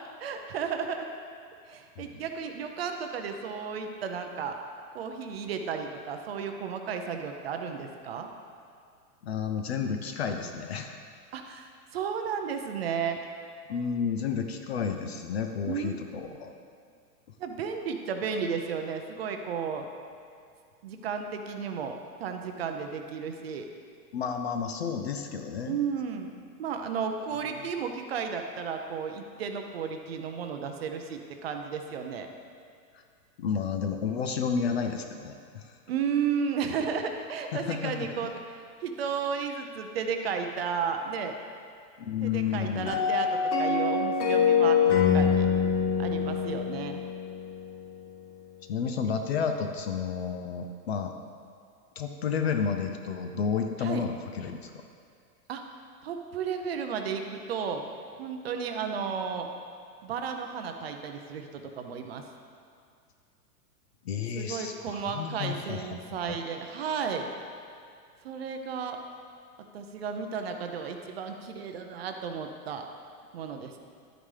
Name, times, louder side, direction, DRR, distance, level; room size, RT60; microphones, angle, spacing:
voice 1, 0.2-1.1 1.7-4.6 4.9-8.3 11.3-13.2 15.6-15.9 17.4-19.9 20.8-23.7 25.7-26.3 26.6-32.3 35.9-41.3 42.2-45.5 46.0-47.0 53.8-54.0 55.5-55.6 56.0-57.9 58.2-59.5 60.0-62.2 64.3-67.3 68.2-69.0 69.7-72.8 73.3-73.8, right 6 dB, 40° right, 5 dB, 0.6 m, -33 dB
voice 2, 9.2-10.9 13.7-16.5 24.1-25.8 33.4-35.7 37.5-37.9 42.0-43.0 48.7-51.1 52.0-54.8 64.0-66.4, left 6 dB, 45° left, 6 dB, 0.4 m, -31 dB
sound 1, 42.9-48.0, left 6 dB, 80° left, 1.8 m, -25 dB
11.5 x 9.0 x 3.3 m, 2.3 s
supercardioid pair, 165°, 50 cm